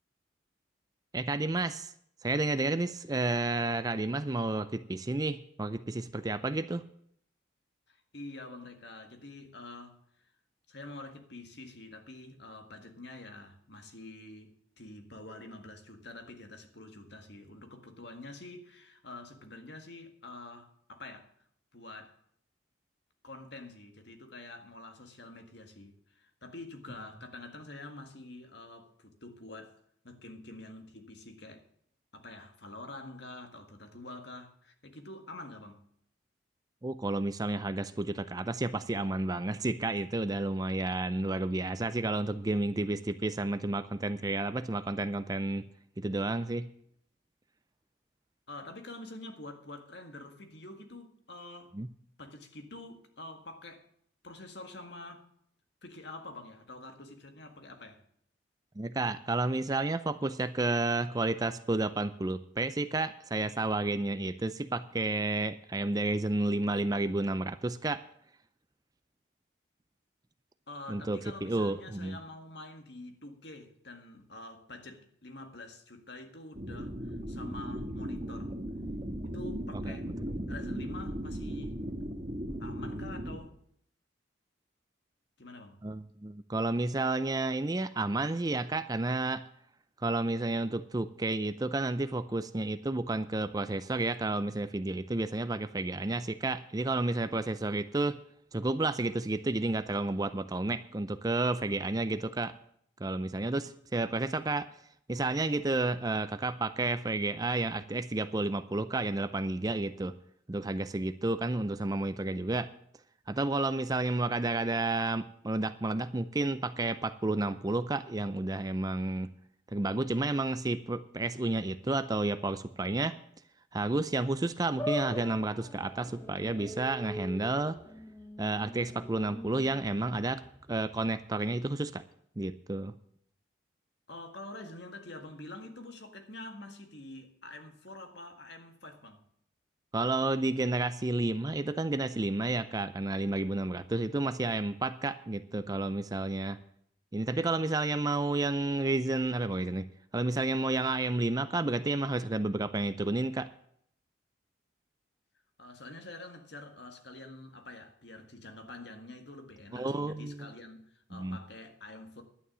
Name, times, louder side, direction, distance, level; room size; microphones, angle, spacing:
voice 1, 1.1-1.9 2.2-6.8 36.8-45.6 46.0-46.7 51.7-51.9 58.8-68.0 70.9-72.2 79.9-80.0 80.3-80.5 85.8-89.4 90.0-98.2 98.5-102.5 103.0-104.7 105.1-110.1 110.5-112.7 113.3-119.3 119.7-123.1 123.7-127.8 128.4-130.4 130.7-132.0 132.4-132.9 139.9-146.6 147.1-149.9 150.1-153.5 159.7-160.5 161.1-161.4, right 2 dB, 20° right, 0.4 m, -31 dB
voice 2, 7.9-10.3 10.7-21.3 21.7-22.2 23.2-29.8 30.0-31.6 32.1-35.8 48.5-51.8 52.2-53.9 54.2-55.3 55.8-58.0 70.7-78.5 79.2-80.1 80.5-81.8 82.6-83.6 85.4-85.8 134.1-139.2 155.6-162.2, left 2 dB, 60° left, 1.8 m, -47 dB
sound 1, 76.5-83.4, equal, 35° right, 1.6 m, -37 dB
sound 2, 124.8-131.2, left 1 dB, 10° left, 1.0 m, -42 dB
11.5 x 9.7 x 6.1 m
head